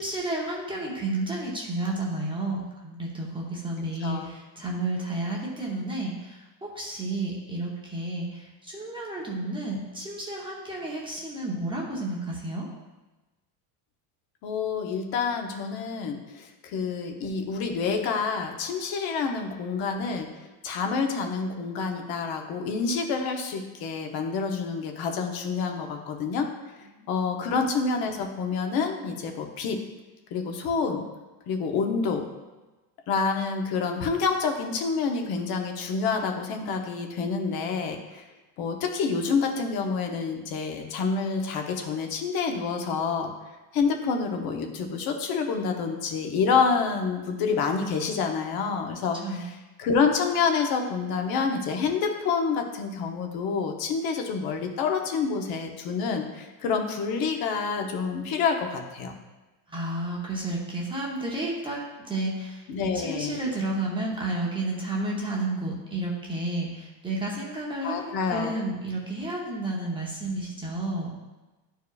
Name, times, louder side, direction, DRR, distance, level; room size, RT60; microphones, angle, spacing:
voice 1, 0.0-12.7 26.9-27.5 49.2-49.4 59.7-62.6 62.9-68.0 68.3-71.1, right 2 dB, 10° right, -4 dB, 0.8 m, -31 dB
voice 2, 14.4-20.3 20.6-26.5 27.1-29.8 30.3-31.1 31.5-32.3 33.1-38.2 38.6-43.3 43.7-49.2 49.8-59.1 62.7-63.4 67.8-68.6, left 5 dB, 45° left, 3 dB, 1.0 m, -28 dB
12.0 x 4.6 x 2.4 m, 1.1 s
cardioid pair, 160°, 49 cm